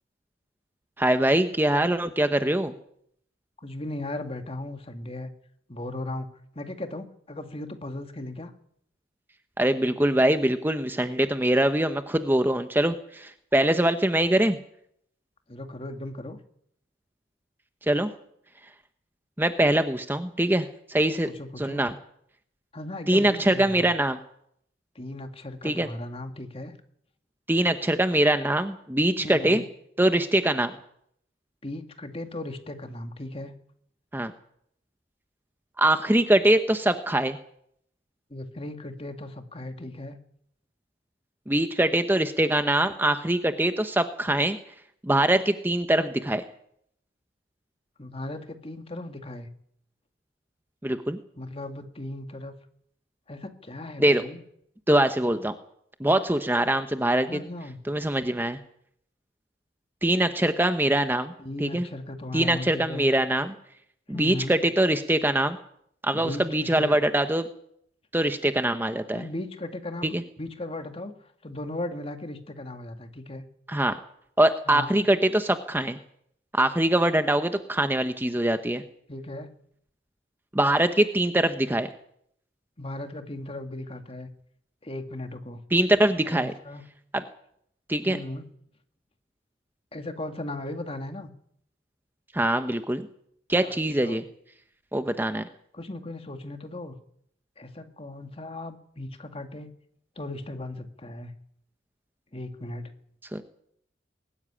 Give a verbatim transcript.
हाय भाई, क्या हाल और क्या कर रहे हो? कुछ भी नहीं यार, बैठा हूँ, संडे है। बोर हो रहा हूँ। मैं क्या कहता हूँ, अगर फ्री हो तो पजल्स खेले क्या? अरे बिल्कुल भाई, बिल्कुल। संडे तो मेरा भी और मैं खुद बोर हूँ। चलो, पहले सवाल फिर मैं ही करें। करो करो, एकदम करो। चलो, मैं पहला पूछता हूँ, ठीक है? सही से पूछो पूछो। सुनना। हाँ हाँ, एकदम तीन एकदम अक्षर का सुन रहा मेरा हूँ। नाम। तीन अक्षर का ठीक है। तुम्हारा नाम, ठीक है। तीन अक्षर का मेरा नाम, बीच हम्म कटे हम्म। तो रिश्ते का नाम। पीछ कटे तो रिश्ते का नाम, ठीक है। हाँ। आखिरी कटे तो सब खाए। लकड़ी कटे तो सबका है, ठीक है। बीच कटे तो रिश्ते का नाम, आखिरी कटे तो सब खाएं। भारत के तीन तरफ दिखाए। भारत के तीन तरफ दिखाए। बिल्कुल। मतलब तीन तरफ, ऐसा क्या है दे दो। भाई? दोबारा से बोलता हूँ। बहुत सोचना, आराम से, भारत के। समझ रहा हूँ। तुम्हें समझ में आए। तीन अक्षर का मेरा नाम। तीन ठीक है। अक्षर का तीन तुम्हारा नाम, अक्षर का ठीक है। मेरा नाम। बीच हम्म। कटे तो रिश्ते का नाम। अगर उसका बीच बीच वाला कटे। वर्ड हटा दो तो रिश्ते का नाम आ जाता है। बीच कटे का नाम। ठीक है। बीच का वर्ड हटाओ तो दोनों वर्ड मिला के रिश्ते का नाम हो जाता है, ठीक है। हाँ। और हाँ। आखिरी कटे तो सब खाएं। आखिरी का वर्ड हटाओगे तो खाने वाली चीज हो जाती है। ठीक है। भारत के तीन तरफ दिखाए। भारत का तीन तरफ भी दिखाता है। एक मिनट रुको। तीन तरफ दिखाए। ऐसा। अब। ठीक है। हम्म। ऐसा कौन सा नाम है, अभी बताना है ना? हाँ बिल्कुल। क्या चीज है तो ये? वो बताना है। कुछ नहीं, कोई नहीं, सोचने तो दो। ऐसा कौन सा बीच का काटे तो रिश्ता बन सकता है? एक मिनट। सो,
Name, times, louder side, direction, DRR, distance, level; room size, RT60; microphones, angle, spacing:
voice 1, 1.0-2.7 9.6-14.6 17.9-18.1 19.4-21.3 21.6-21.9 23.1-24.2 25.6-25.9 27.5-29.6 30.0-30.7 34.1-34.3 35.8-37.4 41.5-44.6 45.0-46.4 50.8-51.2 54.0-54.2 54.9-55.5 56.0-57.4 57.9-58.6 60.0-61.3 61.6-61.9 62.3-63.5 64.1-65.6 66.0-67.5 68.1-69.2 70.1-70.2 73.7-73.9 74.4-76.0 76.5-78.8 80.5-81.9 85.7-86.5 87.1-87.2 87.9-88.2 92.3-93.0 93.5-94.2 94.9-95.5 103.3-103.4, right 1 dB, 10° right, 9 dB, 1.0 m, -23 dB
voice 2, 3.6-5.3 5.7-6.3 6.6-8.5 15.5-16.4 21.3-21.9 22.7-23.9 25.0-26.7 29.2-29.7 31.6-33.5 38.3-40.2 48.0-49.5 51.3-52.5 53.3-54.4 57.3-57.8 61.4-63.1 64.1-64.6 66.1-67.0 69.1-71.1 71.4-73.4 74.7-75.0 79.1-79.5 82.8-84.3 84.8-85.6 86.3-86.8 88.0-88.5 89.9-91.3 93.6-94.2 95.7-97.0 97.6-99.7 100.2-101.3 102.3-102.9, left 1 dB, 30° left, 7 dB, 1.9 m, -37 dB
21.5 x 13.0 x 10.0 m, 0.69 s
head